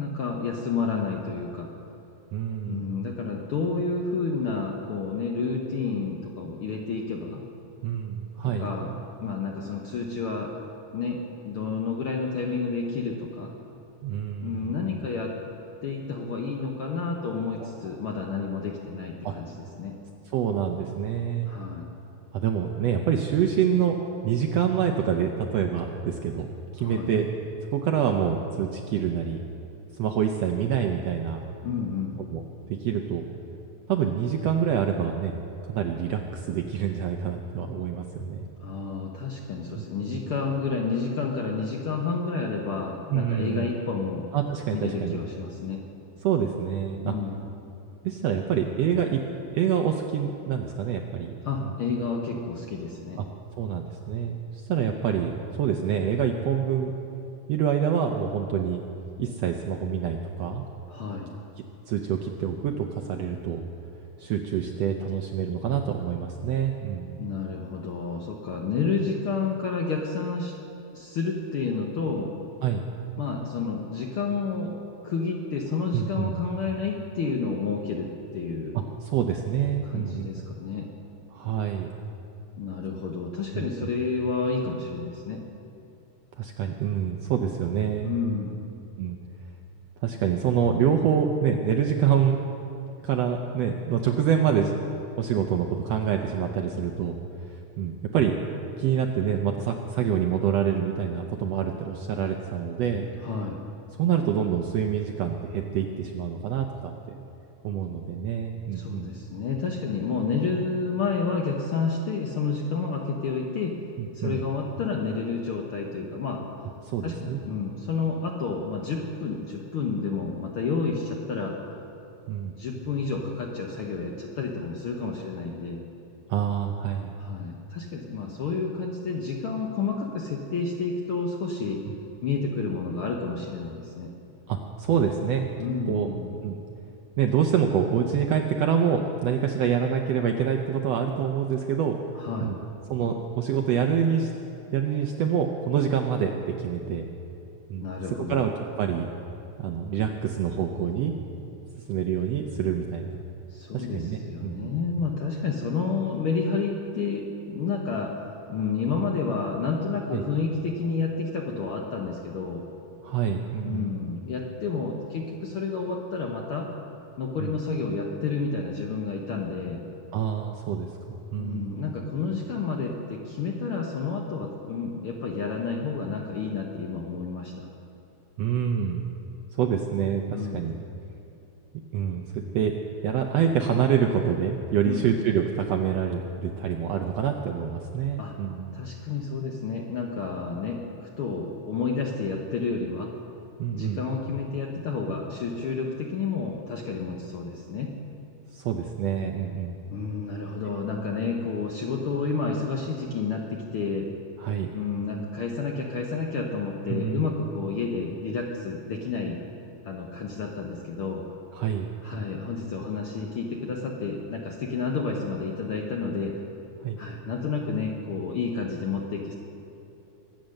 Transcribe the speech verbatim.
なんか休まらないというか、うーうん、だん。からどういう風なこうね、ルーティーンとかを入れていけば、うん。はい。とか、まあなんかその通知はね、どのぐらいのタイミングで切るとか、うーうん、何かん。やっていった方がいいのかなと思いつつ、まだ何もできてないってあ、感じですね。そうなんですね。はい。あ、でもね、やっぱり就寝のにじかんまえとかで、例えばですけど、決めはい。て、そこからはもう通知切るなり、スマホ一切見ないみたいなうんうん。こともできると、多分にじかんぐらいあればね、かなりリラックスできるんじゃないかなとは思いますよね。ああ、確かにそうですね。にじかんぐらい、にじかんからにじかんはんぐらいあれば、うんうんうなんか映画いっぽんもん。あ、確かに見れ確かに。る気はしますね。そうですね。あ、うん。でしたらやっぱり映画い映画お好きなんですかね、やっぱり。あ、映画は結構好きですね。あ、そうなんですね。そしたらやっぱり、そうですね、映画いっぽんぶん見る間はもう本当に一切スマホ見ないとか、はい。き通知を切っておくとかされると、集中して楽しめるのかなと思いますね。なるほど。そっか。寝る時間から逆算しするっていうのと、うん。はい。まあ、その時間を区切って、その時間をうんうん。考えないっていうのを設けるっていうあ、そうですね。うんうん。感じですかね。はい。なるほど。確かにそれはいいかもしれないですね。確かに、うん、そうですようね。ん。うん。確かにその両方ね、寝る時間からね、の直前までお仕事のこと考えてしまったりすると、うん、やっぱり気になってね、またさ作業に戻られるみたいなこともあるっておっしゃられてたので、はい。そうなるとどんどん睡眠時間って減っていってしまうのかなとかって思うのでね。うんそうですね。確かにもう寝る前は逆算して、その時間を空けておいて、うん。うんうん。それが終わったら寝れる状態というか、まあ、そうで確かに、すね。うん、その後、まあ、じゅっぷん、じゅっぷんでもまた用意しちゃったら、うん。じゅっぷん以上かかっちゃう作業やっちゃったりとかもするかもしれないんで、ああ、はい。はい。確かに、まあそういう感じで時間を細かく設定していくと少しうん。見えてくるものがあるかもしれないですね。あ、そうですうんね。こう、うん。ね、どうしてもこう、お家に帰ってからも何かしらやらなければいけないってことはあると思うんですけど、うん、はそのお仕事やるにしやるにしても、この時間までって決めて、うい。ん、なるそこからはきほど。っぱり、あの、リラックスの方向に進めるようにするみたいな。そう確かにね。ですようん。ね。まあ確かにそのメリハリって、なんか、うん、今まではなんとなくはい。雰囲気的にやってきたことはあったんですけど、はい。うんうん。うん、やっても結局それが終わったらまた残りのうん。作業をやってるみたいな自分がいたんで、ああ、そうですか。うんうんううん、なんかこん。の時間までって決めたらその後は、うん、やっぱりやらない方がなんかいいなって今思いました。うーん、そうですね、うん。確かに。うん、そうやってやらあえて離れることで、より集中力高められたりもあるのかなって思いますね。うん。あ、確かにそうですね。なんかね、ふと思い出してやってるよりは、うんう時間を決ん。めてやってた方が集中力的にも確かに持ちそうですね。そうですね。うんうん、なるほど。なんかね、こう仕事を今忙しい時期になってきて、はい。うん、なんか返さなきゃ返さなきゃと思って、うまうん。くこう家でリラックスできないあの感じだったんですけど、はい。はい、本日お話聞いてくださって、なんか素敵なアドバイスまでいただいたので、はい。はい、なんとなくね、こういい感じで持っていけ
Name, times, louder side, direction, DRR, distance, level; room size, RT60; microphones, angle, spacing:
voice 1, 0.0-1.7 2.7-7.4 8.4-8.9 9.2-10.5 10.9-11.2 11.4-13.5 14.4-15.3 15.8-19.9 21.4-21.9 26.8-27.1 31.6-32.2 38.6-44.3 44.7-45.8 47.0-47.4 51.4-53.2 60.9-61.3 67.2-70.5 70.9-72.3 73.2-74.7 75.0-78.8 79.8-80.9 82.6-85.4 88.0-88.7 103.2-103.6 108.7-113.8 114.1-116.4 117.0-121.5 122.6-125.8 127.2-131.8 132.2-134.1 135.6-136.4 142.1-142.5 147.8-148.4 153.5-158.2 158.5-162.6 163.6-166.7 167.2-169.8 171.4-177.7 180.3-180.7 184.8-185.1 188.2-188.4 188.7-193.1 193.7-198.0 199.9-204.1 204.7-209.4 209.8-211.3 212.0-216.4 217.0-219.4, left 5 dB, 65° left, 0 dB, 1.4 m, -30 dB
voice 2, 2.3-2.9 7.8-8.7 14.0-14.7 17.6-17.7 19.2-19.3 20.3-21.5 22.3-23.9 24.2-26.5 26.7-27.3 27.7-29.4 30.0-31.4 32.3-32.4 32.7-33.2 33.9-35.3 35.6-38.5 39.8-40.2 43.1-43.7 44.3-45.2 46.2-47.2 48.0-49.2 49.5-51.3 51.6-51.7 53.2-53.3 53.6-56.9 57.5-58.8 59.2-60.6 61.9-63.6 64.2-67.2 72.6-72.8 75.9-76.4 78.7-80.3 81.3-81.9 83.5-83.9 86.4-88.1 89.0-89.2 90.0-92.4 93.0-94.7 95.2-97.2 97.5-98.3 98.8-103.1 104.0-107.2 107.6-109.1 114.0-114.4 116.8-117.4 122.3-122.5 126.3-127.1 134.5-135.5 135.9-136.1 136.4-136.6 137.2-142.0 142.4-142.6 142.9-144.3 144.7-146.3 146.6-147.1 147.7-147.9 148.3-148.5 148.8-149.1 149.6-151.1 151.9-153.0 153.7-154.7 160.1-160.2 163.0-163.9 167.4-167.5 170.1-171.7 178.4-179.0 179.5-180.7 181.9-182.7 183.0-188.8 193.6-194.0 198.5-199.8 204.4-204.7 206.9-207.3 211.6-211.9 216.8-217.0, right 8 dB, 75° right, 4 dB, 1.5 m, -26 dB
23.0 x 8.9 x 6.5 m, 2.8 s
omnidirectional pair, 3.7 m